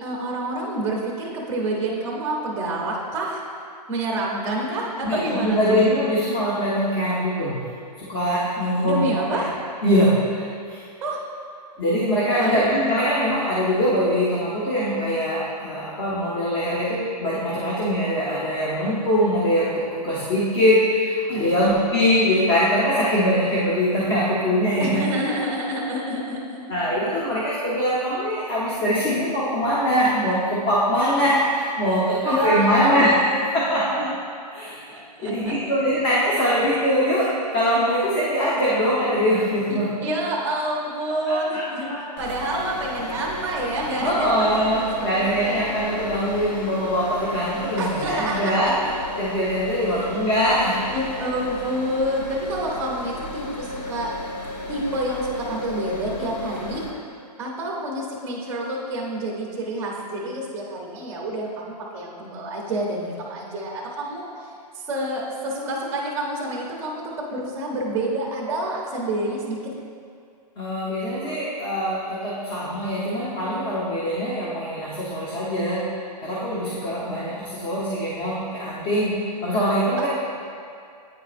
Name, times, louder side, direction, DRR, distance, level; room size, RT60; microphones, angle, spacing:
voice 1, 0.0-3.4 3.9-5.8 8.8-9.6 11.0-11.2 12.4-12.6 21.3-21.9 24.8-26.6 32.2-34.1 34.7-35.6 39.7-45.7 47.8-48.9 49.9-50.2 50.9-54.1 54.7-56.8 57.4-69.6 80.0-80.1, right 1 dB, 10° right, -3 dB, 0.6 m, -28 dB
voice 2, 5.0-7.6 8.0-9.5 9.8-10.8 11.8-25.0 26.7-33.1 33.5-34.1 34.5-34.8 35.2-39.9 41.3-42.0 44.0-48.7 49.2-50.8 70.6-75.8 76.2-80.1, equal, 35° left, -7 dB, 1.0 m, -22 dB
sound 1, 42.2-56.9, left 1 dB, 85° left, 1.0 m, -34 dB
8.9 x 4.5 x 2.5 m, 2.4 s
hypercardioid pair, 160°, 21 cm